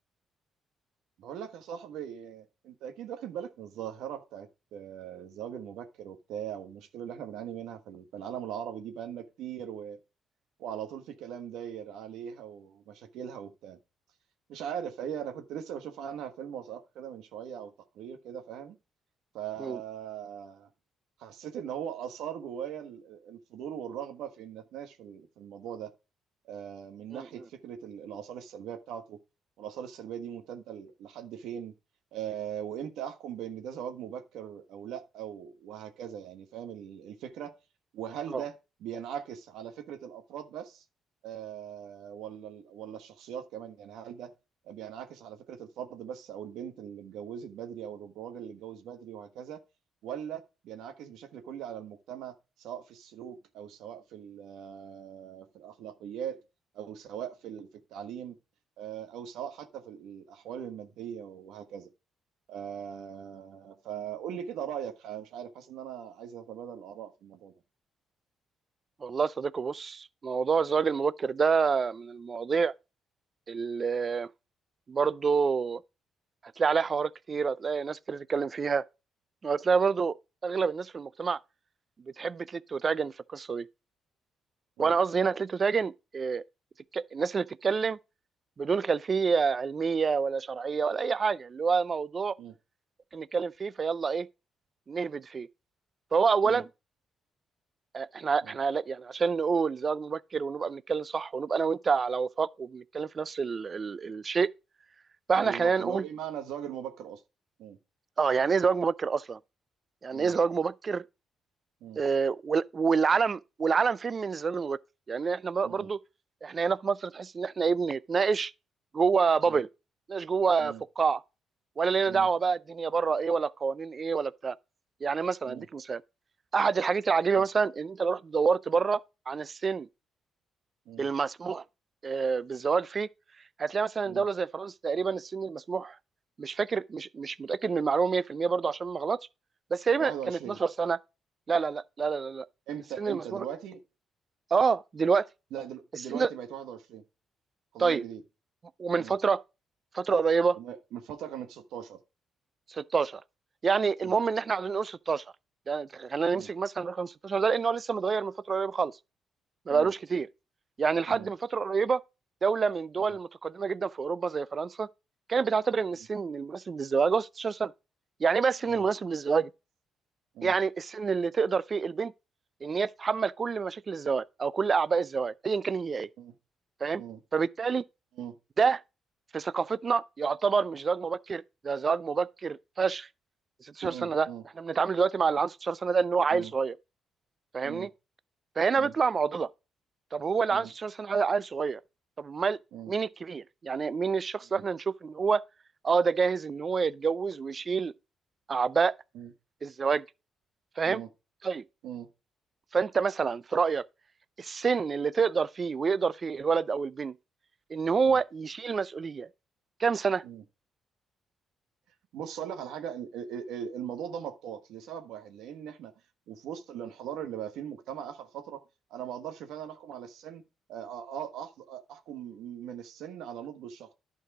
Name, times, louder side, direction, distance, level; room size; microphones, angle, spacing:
voice 1, 1.2-10.0 10.6-13.8 14.5-18.7 19.3-20.7 21.2-25.9 26.4-29.2 29.6-31.7 32.1-37.5 37.9-40.8 41.2-44.3 44.6-49.6 50.0-56.4 56.7-58.3 58.8-61.9 62.5-67.5 84.8-85.0 92.4-92.5 96.4-96.6 98.4-98.6 105.3-107.2 107.6-107.8 110.1-110.3 111.8-112.0 115.6-115.9 119.4-119.6 120.6-120.8 122.1-122.3 125.4-125.7 127.3-127.4 130.8-131.1 134.0-134.2 140.0-140.6 142.7-143.8 145.5-147.0 147.7-148.2 149.0-149.2 150.5-152.0 154.0-154.2 156.3-156.5 159.7-159.9 161.1-161.3 168.6-168.8 170.3-170.5 176.2-176.3 177.0-177.2 178.2-178.3 183.8-184.4 186.3-186.5 187.6-187.9 188.7-188.9 190.5-190.7 192.7-192.9 199.1-199.3 200.9-201.1 201.8-202.1 208.0-208.2 210.2-210.4 212.1-215.9 216.3-218.6 218.9-220.4 220.7-223.9, right 9 dB, 85° right, 1.4 m, -40 dB
voice 2, 69.0-72.7 73.5-74.3 74.9-75.8 76.6-78.8 79.4-80.1 80.4-81.4 82.2-83.7 84.8-86.4 86.9-88.0 88.6-92.3 93.1-94.3 94.9-95.5 96.1-96.7 97.9-104.5 105.3-106.0 108.2-109.4 110.0-111.0 112.0-114.8 115.1-116.0 116.4-118.5 118.9-119.7 120.1-121.2 121.8-124.5 125.0-126.0 126.5-129.9 131.0-131.6 132.0-133.1 133.6-136.0 136.4-139.2 139.7-141.0 141.5-142.5 143.0-143.4 144.5-145.3 146.1-146.3 147.8-148.0 148.8-149.4 149.9-150.6 152.7-153.2 153.6-155.2 155.7-158.9 159.7-160.3 160.8-162.0 162.4-164.9 165.3-167.7 168.2-169.5 170.4-172.1 172.6-176.1 176.8-177.0 177.3-177.8 178.6-178.8 179.3-183.1 183.6-184.3 184.6-186.8 187.5-187.9 188.6-189.5 190.1-191.8 192.2-192.6 192.9-195.4 195.8-197.9 198.5-198.9 199.6-200.0 200.8-201.0 201.4-201.6 202.7-203.8 204.4-207.1 207.7-209.3 209.8-210.2, right 5 dB, 40° right, 0.4 m, -27 dB
11.0 x 4.7 x 4.8 m
cardioid pair, 90°, 0 cm